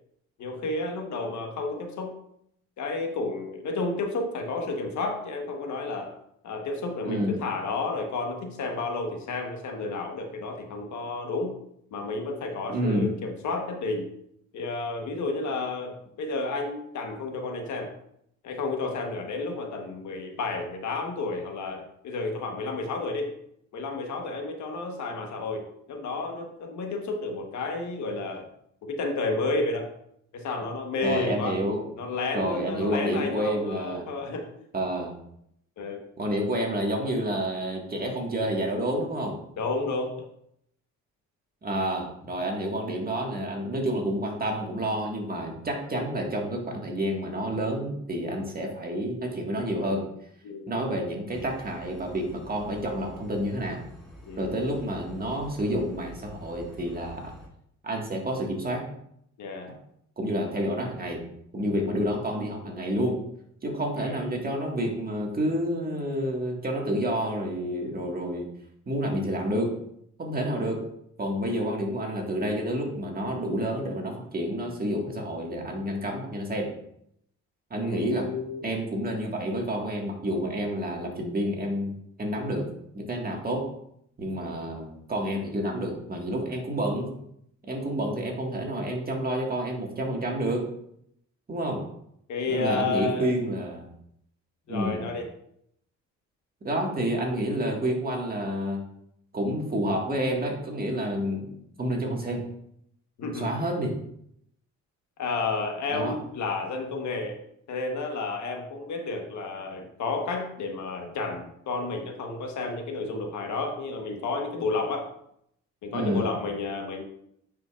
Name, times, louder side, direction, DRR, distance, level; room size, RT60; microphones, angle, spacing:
voice 1, 0.4-2.2 2.8-6.2 6.4-11.5 11.9-14.1 14.5-18.0 18.4-23.4 23.7-28.5 28.8-29.9 30.3-31.6 32.0-34.5 35.8-36.0 39.6-40.3 50.4-50.6 54.2-54.6 59.4-59.7 64.0-64.2 77.8-78.7 92.3-93.3 94.7-95.3 103.2-103.5 105.2-107.4 107.7-115.1 115.8-117.0, left 3 dB, 70° left, 4 dB, 1.2 m, -31 dB
voice 2, 7.0-7.4 12.7-13.1 31.0-31.8 32.3-34.0 34.7-35.1 36.2-39.4 41.6-50.1 50.7-53.8 54.4-57.3 57.8-58.8 60.2-61.2 61.5-63.2 63.6-68.5 68.9-69.8 70.2-70.8 71.2-76.7 77.7-78.3 78.6-82.7 82.9-83.7 84.2-87.1 87.7-90.7 91.5-91.8 92.5-93.9 94.7-95.0 96.6-98.8 99.3-101.5 101.8-102.5 103.3-103.9 105.9-106.2 115.9-116.3, equal, 30° right, 0 dB, 1.7 m, -29 dB
sound 1, 51.3-57.5, equal, ahead, 2.6 m, -47 dB
9.4 x 5.0 x 2.4 m, 0.73 s
cardioid pair, 90°, 30 cm